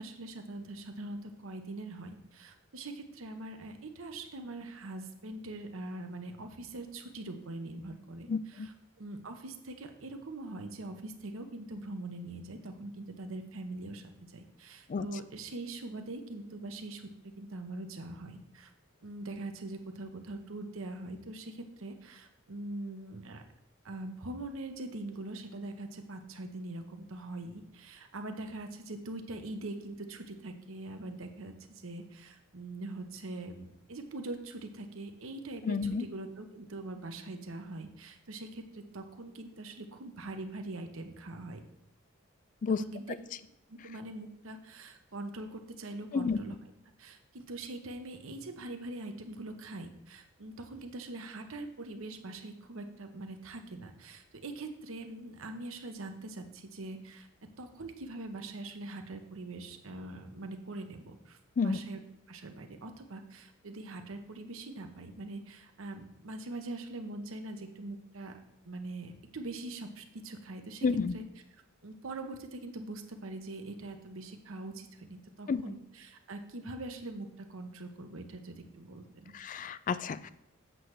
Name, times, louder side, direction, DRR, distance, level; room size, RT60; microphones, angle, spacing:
voice 1, 0.0-17.1 17.4-18.7 19.0-23.4 23.8-41.6 42.7-43.0 43.7-46.5 47.0-57.3 57.6-62.0 62.3-68.4 68.6-70.9 71.1-71.2 71.8-79.3, right 2 dB, 70° right, 6 dB, 0.9 m, -43 dB
voice 2, 8.3-8.7 14.9-15.1 35.6-36.1 42.6-42.8 46.1-46.4 61.6-61.8 70.8-71.2 75.5-75.6 79.3-80.3, left 5 dB, 40° left, 15 dB, 0.3 m, -30 dB
7.8 x 7.6 x 3.3 m, 0.85 s
head